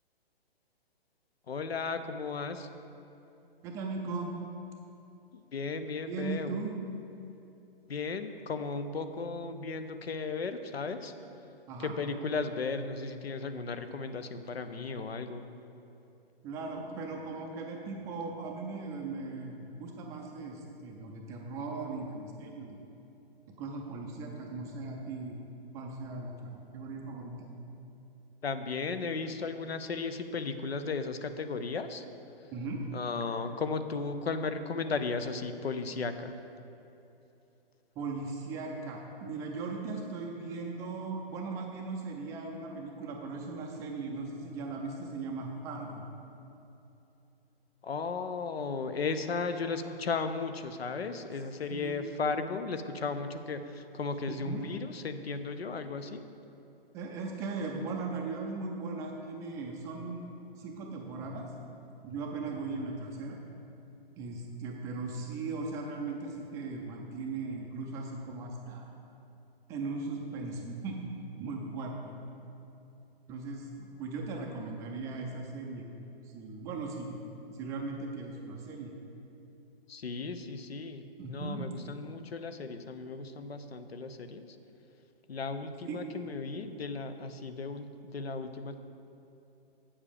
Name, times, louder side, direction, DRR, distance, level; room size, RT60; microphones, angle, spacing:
voice 1, 1.5-2.7 5.3-6.6 7.9-11.1 11.8-15.4 28.4-32.0 32.9-36.3 47.8-56.2 79.9-81.0 81.3-84.4 85.3-88.8, left 4 dB, 85° left, 9 dB, 0.7 m, -35 dB
voice 2, 3.6-4.3 6.1-6.7 11.7-12.0 16.4-22.8 23.6-25.4 25.7-27.5 32.5-32.8 38.0-46.0 51.7-51.9 54.3-54.7 56.9-60.2 60.6-61.5 62.0-63.4 64.2-68.9 69.7-71.0 71.4-72.2 73.3-73.7 74.0-75.9 76.3-77.2 77.5-78.9 81.2-81.7 85.8-86.0, right 3 dB, 10° right, 0 dB, 0.4 m, -38 dB
8.7 x 7.3 x 5.1 m, 2.9 s
hypercardioid pair, 130°, 30 cm